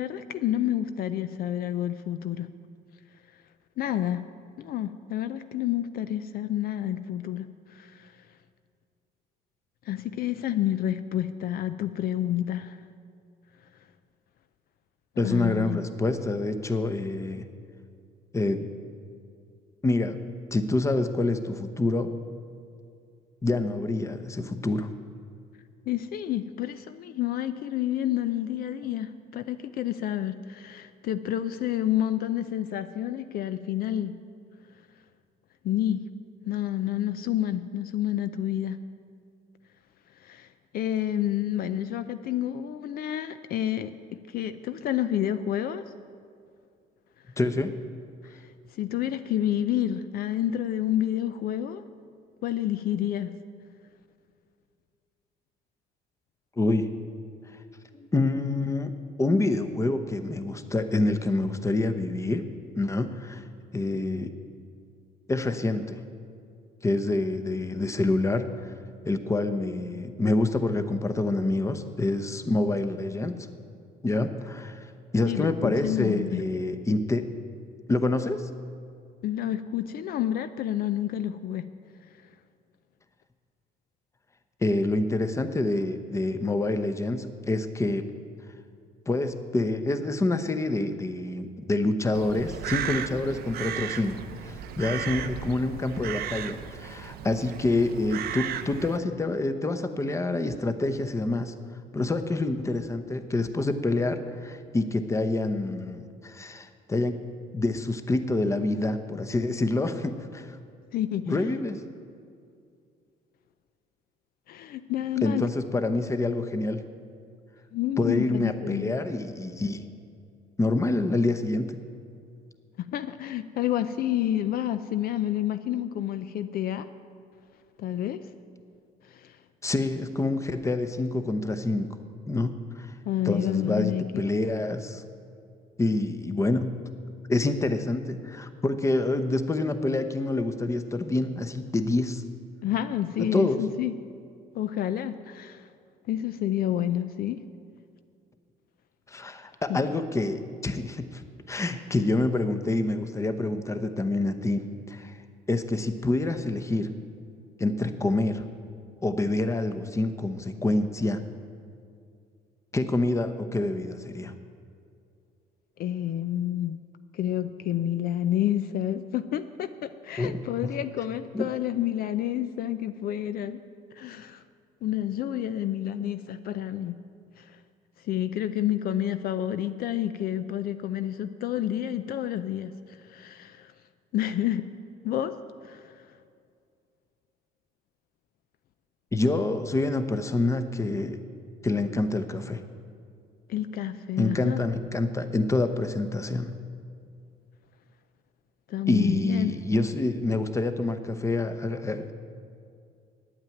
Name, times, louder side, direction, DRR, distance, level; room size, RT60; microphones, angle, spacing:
voice 1, 0.0-2.5 3.8-4.2 4.6-8.1 9.9-12.8 15.2-15.8 25.9-34.1 35.6-36.0 36.4-38.8 40.2-40.5 40.7-45.8 48.2-51.9 52.4-53.3 75.3-76.4 79.2-81.7 110.9-111.4 114.5-115.4 117.7-118.9 122.8-126.9 127.8-128.3 129.1-129.4 133.0-134.2 142.6-143.9 144.5-145.7 146.1-147.4 149.7-149.8 165.8-166.8 167.1-173.6 173.9-174.4 174.8-177.0 177.4-177.5 178.0-183.7 184.1-184.7 185.0-185.4 185.6-186.0 193.5-194.6 198.7-199.6, left 11 dB, 60° left, 11 dB, 0.5 m, -29 dB
voice 2, 15.2-17.4 18.3-18.7 19.8-20.2 20.5-22.1 23.4-24.9 47.4-47.7 56.6-56.9 57.9-58.9 59.2-62.5 62.8-63.4 63.7-64.3 65.3-66.0 66.8-68.7 69.0-73.3 74.0-77.3 77.9-78.5 84.6-88.1 89.1-94.2 94.4-101.5 101.9-110.6 111.3-111.8 115.2-116.8 118.0-119.8 120.6-121.8 129.6-131.9 132.3-132.9 133.2-135.0 135.8-136.7 137.3-142.2 143.3-143.6 149.1-151.2 151.5-155.2 155.5-156.9 157.6-158.4 159.0-161.2 162.7-164.3 170.2-170.4 170.6-170.7 171.3-171.5 189.1-191.2 191.6-192.6 194.2-196.6 198.9-202.1, left 2 dB, 15° left, 9 dB, 0.8 m, -27 dB
Crow, 92.1-99.0, right 9 dB, 65° right, 0.7 m, -35 dB
9.0 x 8.8 x 9.3 m, 2.4 s
cardioid pair, 110°, 17 cm